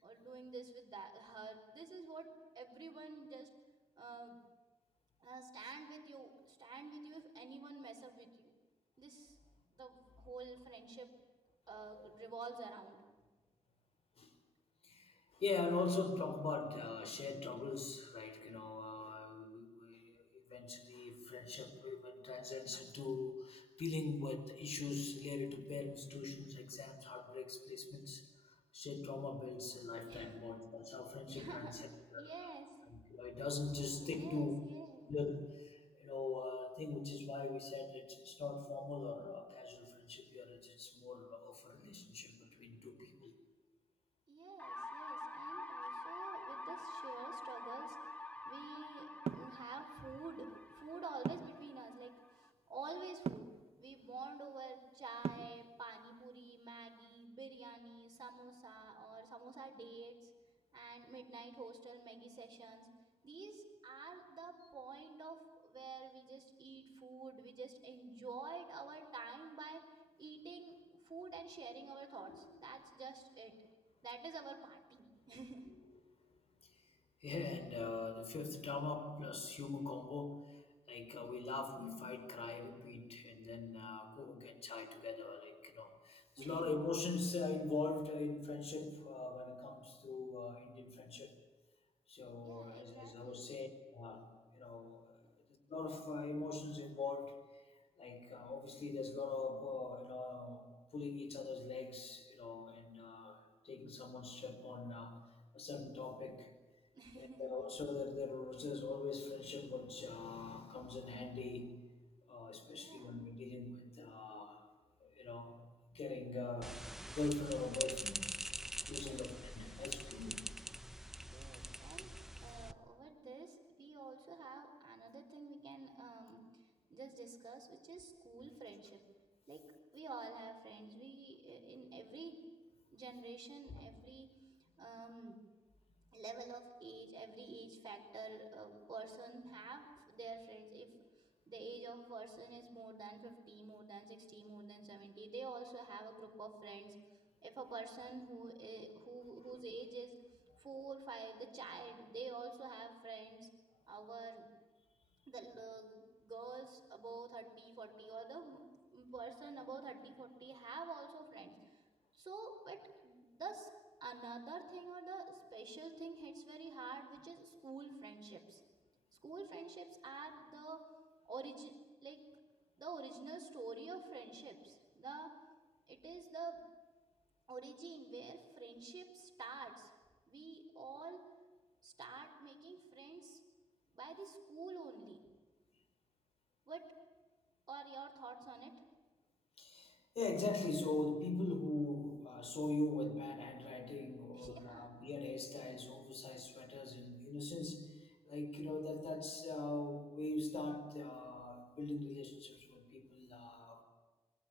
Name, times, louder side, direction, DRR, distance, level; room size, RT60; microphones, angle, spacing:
voice 1, 0.0-2.3 2.5-3.5 4.0-4.4 5.2-8.5 9.0-9.4 9.7-11.1 11.7-13.0 30.0-30.4 31.3-31.8 32.2-32.9 34.0-35.0 44.3-48.0 48.5-53.5 53.8-60.3 60.7-62.9 63.2-69.8 70.2-73.6 74.0-75.7 86.4-86.8 92.4-93.5 106.9-107.6 112.7-113.3 117.4-117.6 118.9-119.2 119.6-119.7 121.3-122.1 122.4-129.0 129.5-129.6 129.9-132.4 132.9-135.4 136.1-153.5 153.9-154.5 155.3-158.6 158.9-161.9 162.1-163.7 164.0-168.6 169.2-170.9 171.3-171.8 172.0-172.2 172.8-175.3 175.9-176.6 177.5-179.9 180.3-181.2 181.8-183.4 183.9-185.2 186.7-186.9 187.7-188.7 194.3-194.9 203.4-203.5, right 4 dB, 40° right, -1 dB, 5.2 m, -50 dB
voice 2, 14.8-28.3 28.7-32.3 32.9-34.5 35.1-43.4 72.2-72.4 76.6-76.8 77.2-80.6 80.9-91.3 92.1-94.3 94.5-95.2 95.7-97.6 98.0-105.2 105.5-106.5 107.2-111.7 112.3-114.7 115.0-115.6 115.9-118.2 118.9-120.4 189.6-203.8, left 3 dB, 70° left, 9 dB, 5.2 m, -43 dB
sound 1, 44.6-52.5, left 1 dB, 15° left, 2.7 m, -48 dB
sound 2, 49.3-49.5 51.2-51.6 53.2-53.5 55.2-55.6, right 7 dB, 75° right, 1.4 m, -39 dB
sound 3, 116.6-122.7, equal, 5° right, 1.1 m, -45 dB
27.0 x 24.0 x 8.7 m, 1.3 s
wide cardioid pair, 100°, 11 cm